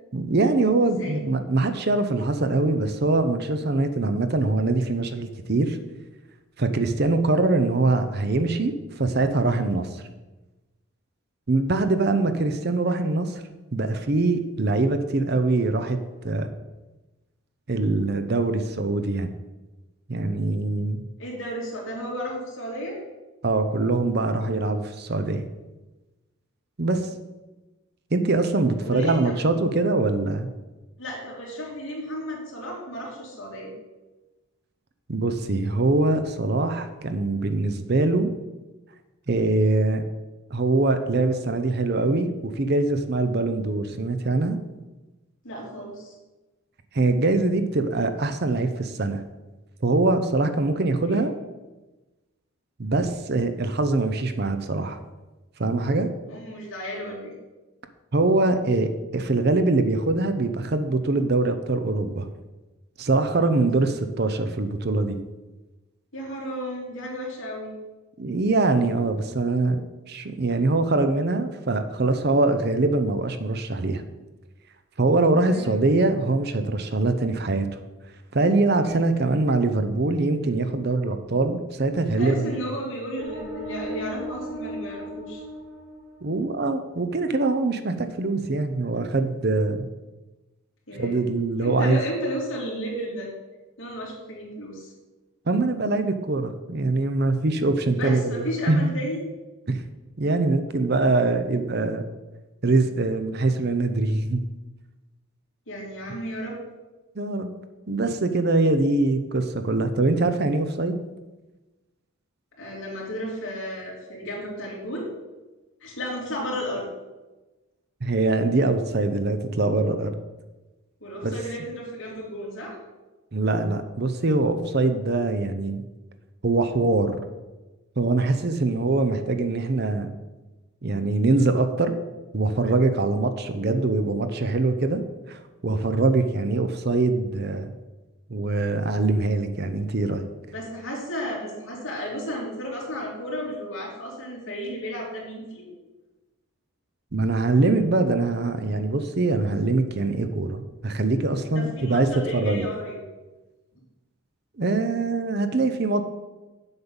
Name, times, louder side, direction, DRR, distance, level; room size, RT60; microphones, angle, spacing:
voice 1, 0.1-5.8 6.6-10.0 11.5-13.4 13.7-16.0 16.2-16.5 17.7-19.3 20.1-21.0 23.4-25.5 26.8-27.1 28.1-30.5 35.1-38.3 39.3-40.0 40.5-44.6 46.9-49.2 49.8-51.3 52.8-55.0 55.6-56.1 58.1-62.3 63.0-65.2 68.2-69.8 70.1-74.0 75.0-77.7 78.3-82.6 86.2-89.8 91.0-92.0 95.5-98.9 99.7-99.8 100.2-102.0 102.6-104.4 107.2-107.5 107.9-111.0 118.0-120.1 121.2-121.3 123.3-125.8 126.4-127.2 128.0-130.1 130.8-132.0 132.3-135.0 135.3-137.7 138.3-140.3 147.1-152.1 152.3-152.7 154.6-156.0, right 2 dB, 45° right, 9 dB, 0.6 m, -23 dB
voice 2, 21.2-23.0 28.8-29.4 31.0-33.7 45.4-46.1 51.0-51.2 56.3-57.3 66.1-67.7 75.5-75.7 82.1-85.4 90.9-91.3 91.6-93.3 93.8-94.9 98.0-99.2 105.7-106.6 112.6-115.1 115.8-116.9 121.0-122.8 140.5-145.7 151.5-153.0, equal, 60° left, -3 dB, 2.9 m, -33 dB
sound 1, 83.2-86.7, equal, 70° right, 3.0 m, -36 dB
8.0 x 5.4 x 7.1 m, 1.1 s
head